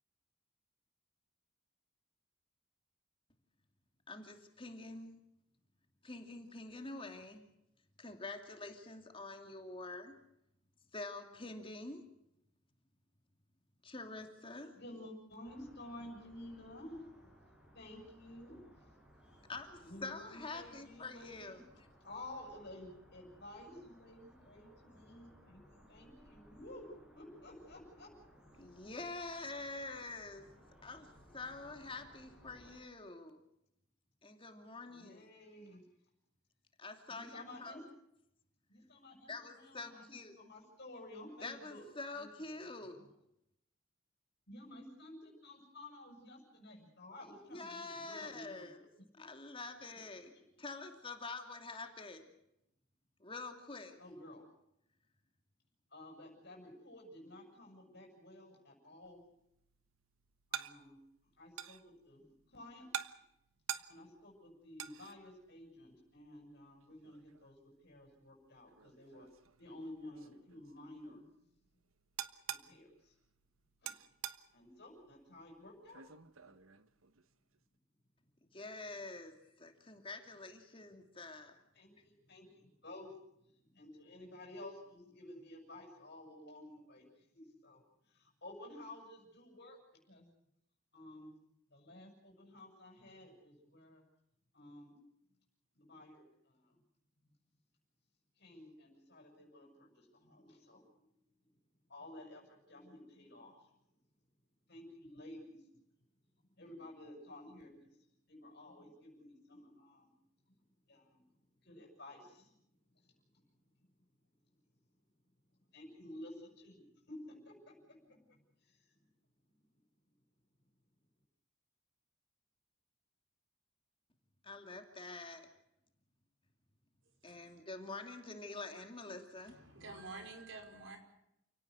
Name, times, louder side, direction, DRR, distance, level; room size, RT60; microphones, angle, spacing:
voice 1, 4.1-5.2 6.0-7.5 8.0-10.2 10.9-12.0 13.8-14.8 19.5-21.6 28.6-30.5 30.8-33.4 34.2-35.2 36.8-37.8 39.3-40.4 41.4-43.0 47.5-48.8 49.2-52.3 53.2-54.0 78.5-81.6 124.4-125.5 127.2-129.6, left 3 dB, 25° left, 6 dB, 2.8 m, -46 dB
voice 2, 14.7-17.1 17.7-18.6 19.8-21.6 22.0-28.2 34.9-35.8 37.1-37.8 38.7-40.0 40.4-41.8 42.1-42.3 42.9-43.1 44.5-48.7 49.1-49.2 49.9-50.0 50.3-50.6 54.0-54.5 55.9-59.2 60.5-61.0 61.4-63.2 63.9-67.6 67.8-69.3 69.6-71.3 72.5-73.1 73.8-73.9 74.5-76.2 79.3-79.4 81.7-83.1 83.4-87.1 87.3-87.8 88.1-89.8 90.1-90.3 90.9-91.3 91.7-94.0 94.5-95.0 95.7-96.8 98.4-101.1 101.9-103.7 104.7-105.6 106.6-107.9 108.3-110.1 110.9-111.2 111.6-112.5 112.9-113.1 115.7-118.9, left 1 dB, 50° left, 1 dB, 6.8 m, -53 dB
sound 1, 15.4-32.8, equal, 5° right, 5.9 m, -63 dB
sound 2, 59.0-77.6, right 9 dB, 75° right, 1.3 m, -50 dB
voice 3, 129.4-131.0, right 3 dB, 60° right, 5 dB, 5.2 m, -49 dB
29.5 x 17.5 x 6.4 m, 0.80 s
head